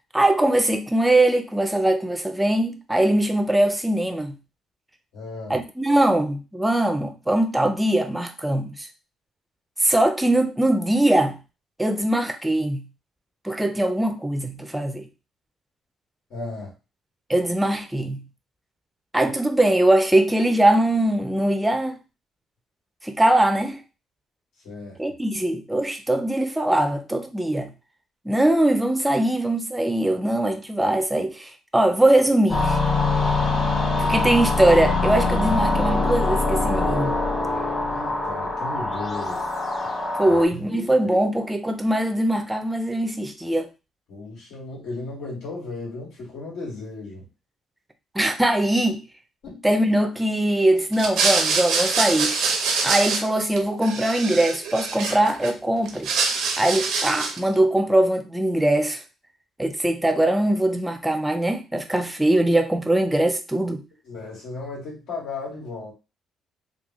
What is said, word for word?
Aí conversei com ele, conversa vai, conversa vem. Aí ele me chamou pra ir ao cinema. Aí, Ah, eu disse, não, vamos, vamos tal dia, marcamos. Só que no, no dia eu desmarquei, porque eu tinha alguma coisa pra fazer. ah, Eu desmarquei. Aí tudo bem, eu achei que ele já não, não ia ficar lá, né? certo. Quem disse? Oxe, todo dia ele falava, todo dia. Não, e vamos sair, vamos sair. Eu, não, a gente vai sair. Ó, eu vou resumir, porque tem história. Eu acho que eu desmarquei umas duas vezes com esse menino. Eita, que doideira. Foi, mas foi bom, porque quanto mais eu desmarcava, mais ele insistia. Puxa, não- ele não aguentou ver, viu? Ficou no desejo. Aí, terminou que eu disse, não, vamos, vamos, vamos sair. Aí ele falou assim, eu vou comprar o ingresso. Posso comprar? Eu compre. Aí ele, pá, mandou o comprovante do ingresso. Eu disse, eita, agora eu não vou desmarcar mais, né? Vai ficar feio, ele já comprou o ingresso, tudo. Né? Senão vai ter que pagar de volta.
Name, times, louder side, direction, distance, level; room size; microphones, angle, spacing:
voice 1, 0.1-4.3 5.5-8.9 9.8-11.4 11.8-12.8 13.4-15.0 17.3-18.2 19.1-22.0 23.0-23.8 25.0-27.7 28.3-32.8 34.0-37.2 40.2-43.7 48.1-49.0 49.6-52.4 52.8-56.1 56.6-59.0 59.6-63.8, right 1 dB, 10° right, 0.5 m, -21 dB
voice 2, 5.1-5.6 16.3-16.7 24.6-25.0 35.5-35.6 37.9-39.5 40.2-40.9 44.1-47.3 49.4-49.6 64.0-65.9, left 3 dB, 80° left, 2.1 m, -35 dB
sound 1, 32.5-40.5, left 3 dB, 35° left, 1.3 m, -23 dB
sound 2, 50.9-53.6 53.8-55.5 55.8-57.5, right 4 dB, 85° right, 0.8 m, -24 dB
3.7 x 2.3 x 3.0 m
cardioid pair, 105°, 0 cm